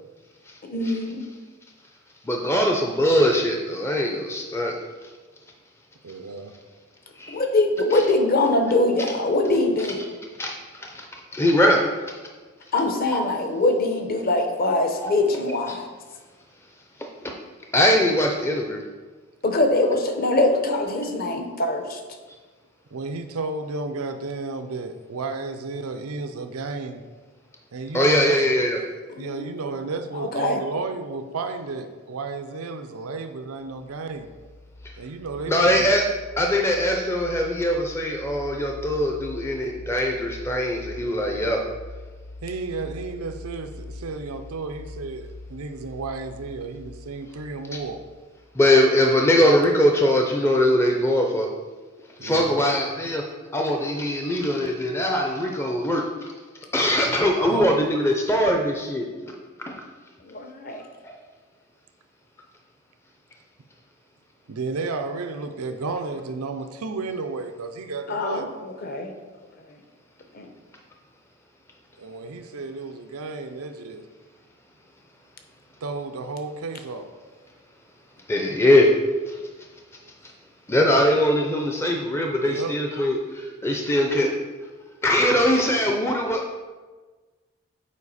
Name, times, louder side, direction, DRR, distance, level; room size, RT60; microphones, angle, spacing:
voice 1, 0.6-1.3 7.3-10.0 12.7-15.9 19.4-22.0 29.1-29.5 30.1-30.6 60.2-60.8 68.1-68.5 68.8-69.1 70.3-70.5, left 2 dB, 45° left, 5 dB, 0.8 m, -23 dB
voice 2, 2.3-4.7 7.9-8.0 10.4-10.5 11.3-11.8 13.1-13.2 15.0-15.1 17.7-18.8 27.9-28.8 35.5-36.0 36.4-41.6 48.6-51.5 52.2-53.2 53.5-56.0 56.7-59.1 78.3-78.9 80.7-83.2 83.6-84.3 85.0-86.5, left 1 dB, 10° left, 1 dB, 0.5 m, -21 dB
voice 3, 6.0-6.5 22.9-27.0 27.7-28.4 29.2-34.3 35.0-35.9 42.4-48.0 52.2-52.6 57.0-57.2 57.4-57.7 64.5-68.5 72.0-74.0 75.8-77.1 82.4-82.7, right 3 dB, 90° right, 7 dB, 0.5 m, -32 dB
sound 1, 34.1-48.2, left 2 dB, 65° left, 1.3 m, -43 dB
7.3 x 4.9 x 4.1 m, 1.3 s
head